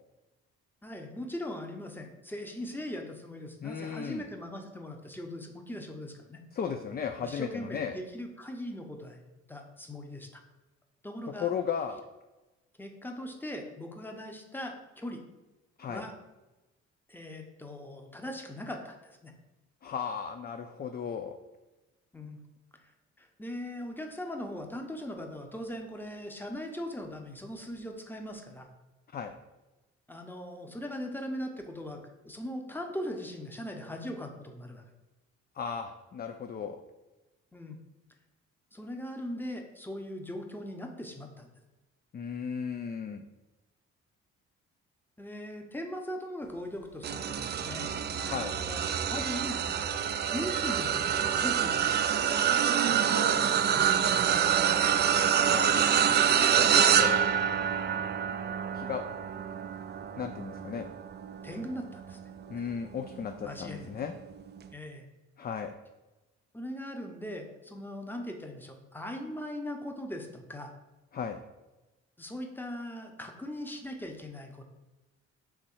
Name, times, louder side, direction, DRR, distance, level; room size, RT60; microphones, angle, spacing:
voice 1, 0.8-6.4 7.2-9.2 9.5-10.4 11.0-11.5 12.8-15.2 15.9-16.1 17.1-19.3 22.1-22.4 22.8-22.9 23.2-28.7 30.1-34.8 37.5-37.8 38.7-41.5 45.2-47.9 48.2-49.6 50.3-51.9 52.9-54.7 61.4-62.2 62.6-62.7 63.4-63.9 64.7-65.1 66.5-70.7 72.2-74.7, left 1 dB, 5° left, 3 dB, 0.8 m, -40 dB
voice 2, 3.6-4.2 6.5-7.9 11.4-12.0 15.8-16.0 19.8-21.4 29.1-29.3 35.6-36.8 42.1-43.2 48.2-48.5 55.5-55.8 56.7-57.2 58.7-59.0 60.2-60.9 62.5-64.1 65.4-65.7 71.1-71.4, left 7 dB, 30° left, 6 dB, 0.4 m, -35 dB
sound 1, 47.0-62.5 63.1-63.3 64.6-64.7, right 8 dB, 35° right, 0.4 m, -26 dB
3.6 x 3.1 x 4.4 m, 1.1 s
supercardioid pair, 60°, 31 cm